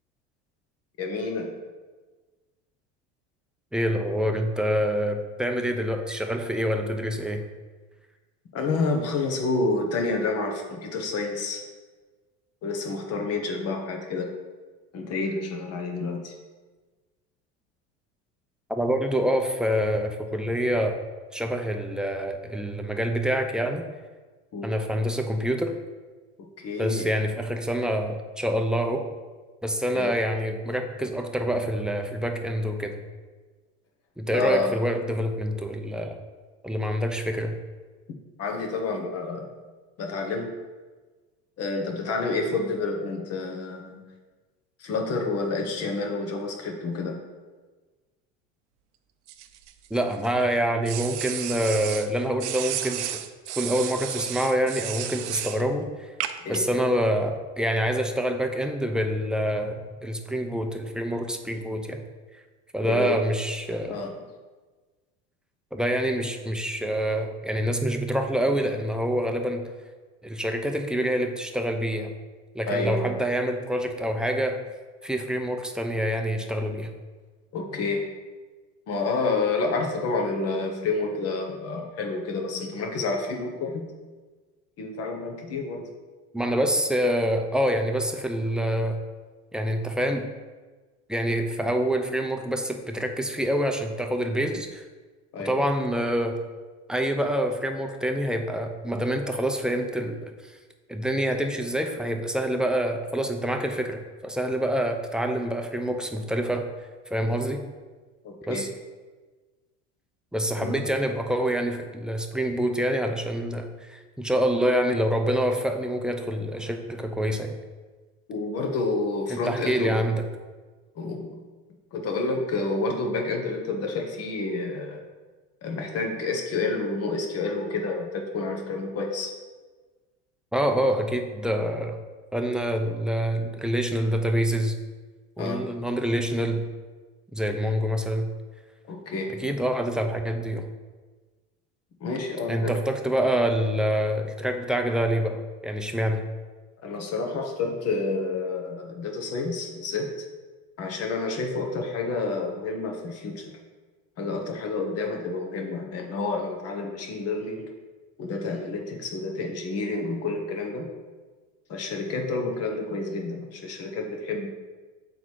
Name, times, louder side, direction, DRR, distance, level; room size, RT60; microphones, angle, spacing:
voice 1, 1.0-1.5 8.5-11.6 12.6-14.3 14.9-16.3 24.5-24.7 26.6-27.1 29.9-30.1 34.3-34.7 38.4-39.5 40.0-40.5 41.6-44.0 44.8-47.2 56.4-56.7 62.8-63.2 63.9-64.1 72.7-73.1 77.5-78.1 78.9-83.9 84.8-85.8 95.3-95.6 108.2-108.6 110.6-110.8 118.3-120.0 120.9-121.3 121.9-125.0 125.6-129.3 135.4-135.7 138.9-139.3 142.0-142.7 146.8-150.1 150.8-153.6 154.2-157.7 158.2-160.9 161.7-164.5, left 3 dB, 45° left, 2 dB, 1.4 m, -29 dB
voice 2, 3.7-7.4 18.7-21.0 21.3-23.9 24.6-25.8 26.8-29.0 29.6-33.0 34.2-36.2 36.6-37.5 49.9-53.2 53.5-56.1 56.5-62.0 62.7-64.0 65.7-69.6 70.2-72.1 72.5-74.6 75.0-76.9 86.3-89.0 89.5-90.3 91.1-94.8 95.4-96.4 96.9-100.3 100.9-106.7 107.1-107.6 108.5-108.7 110.3-117.5 119.3-120.2 130.5-132.0 132.3-134.7 135.4-136.6 137.3-138.3 139.3-140.7 142.5-146.2, equal, ahead, 4 dB, 0.6 m, -26 dB
sound 1, 49.3-50.3 50.9-52.1 52.4-55.6 56.2-56.6, right 11 dB, 90° right, 0.6 m, -33 dB
7.2 x 3.9 x 4.7 m, 1.3 s
supercardioid pair, 105°, 34 cm